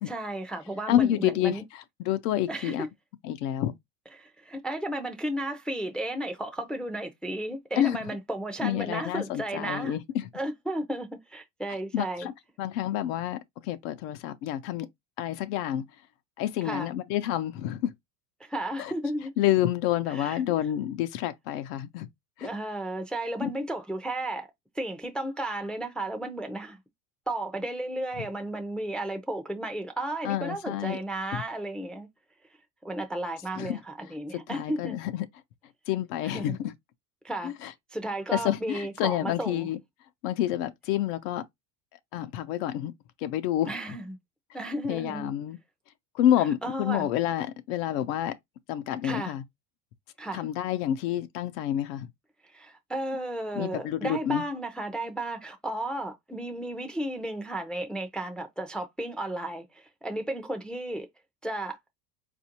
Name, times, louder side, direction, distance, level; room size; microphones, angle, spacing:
voice 1, 0.1-1.6 2.5-2.9 4.2-10.0 10.3-12.3 16.6-16.9 18.4-19.3 20.1-20.4 22.4-24.5 24.8-26.8 27.3-32.1 32.8-35.0 36.2-36.6 37.2-37.5 37.9-39.7 43.7-44.2 44.5-45.3 46.6-47.1 49.0-49.3 50.2-50.4 52.5-61.1 61.4-61.8, right 1 dB, ahead, 0.4 m, -33 dB
voice 2, 0.9-2.8 3.2-3.7 7.8-8.0 8.6-10.2 11.9-12.3 12.6-14.9 15.2-15.8 16.4-17.9 18.8-18.9 19.4-22.1 22.4-22.5 23.4-23.5 30.2-31.0 31.3-31.4 33.6-33.8 34.5-35.2 35.9-36.7 37.4-37.7 38.3-39.8 40.2-41.4 42.1-42.9 43.2-43.7 44.9-45.6 46.1-48.3 48.7-49.4 50.3-52.1 53.5-54.4, left 12 dB, 80° left, 0.7 m, -28 dB
4.3 x 2.6 x 2.8 m
supercardioid pair, 115°, 47 cm